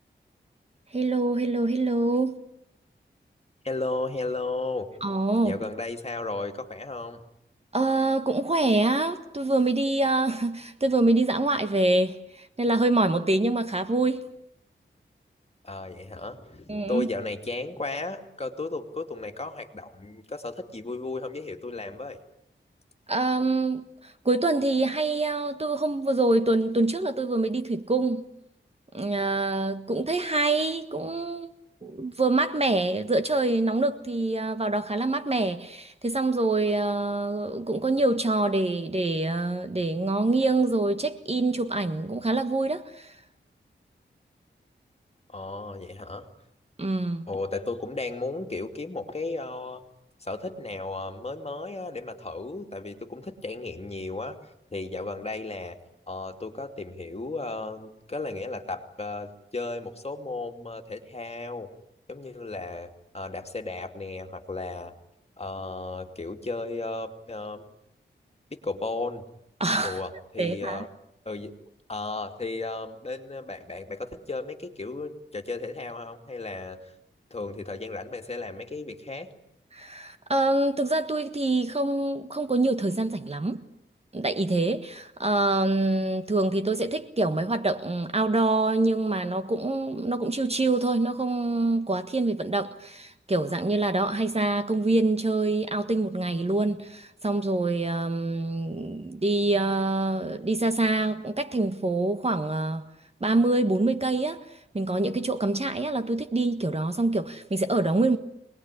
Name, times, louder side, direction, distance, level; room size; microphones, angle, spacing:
voice 1, 0.9-2.5 5.0-5.6 7.7-14.3 16.7-17.1 23.1-28.3 28.9-31.5 31.8-43.1 46.8-47.3 69.6-70.0 70.4-70.8 79.7-83.6 84.1-102.8 103.2-104.5 104.7-108.2, right 2 dB, 30° right, 1.6 m, -25 dB
voice 2, 3.6-4.9 5.4-7.2 15.6-22.2 45.3-46.3 47.3-49.8 50.2-54.4 54.7-55.8 56.1-61.7 62.1-64.9 65.4-67.6 68.5-69.2 69.8-70.9 71.2-71.5 71.9-76.9 77.3-79.3, left 3 dB, 35° left, 2.7 m, -34 dB
25.0 x 20.0 x 9.9 m
wide cardioid pair, 70°, 19 cm